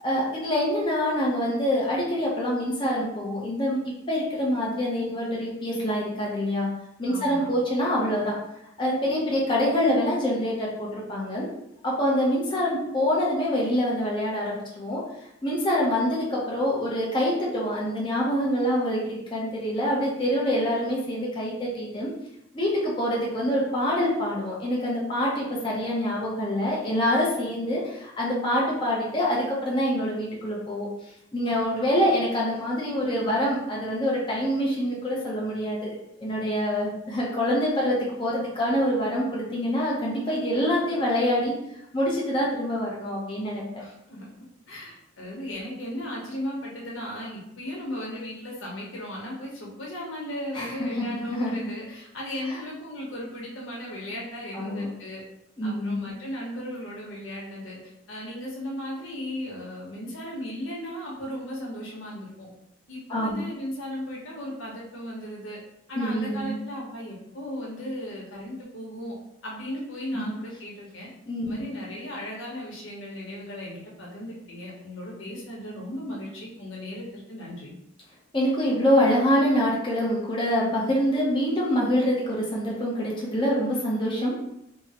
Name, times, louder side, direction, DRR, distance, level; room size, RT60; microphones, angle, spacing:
voice 1, 0.0-6.7 7.0-8.4 8.8-11.5 11.8-15.0 15.4-22.1 22.5-30.9 31.3-35.9 36.2-41.5 41.9-43.6 50.5-51.7 52.5-52.6 54.5-54.9 55.6-56.0 63.1-63.4 65.9-66.5 70.1-70.3 71.3-71.6 78.3-84.3, equal, 25° left, -5 dB, 0.6 m, -25 dB
voice 2, 7.0-7.5 43.8-44.3 44.7-55.2 55.6-62.5 62.9-65.6 65.9-69.2 69.4-71.1 71.5-77.7, equal, 90° left, -3 dB, 1.0 m, -36 dB
3.6 x 2.0 x 2.8 m, 0.82 s
head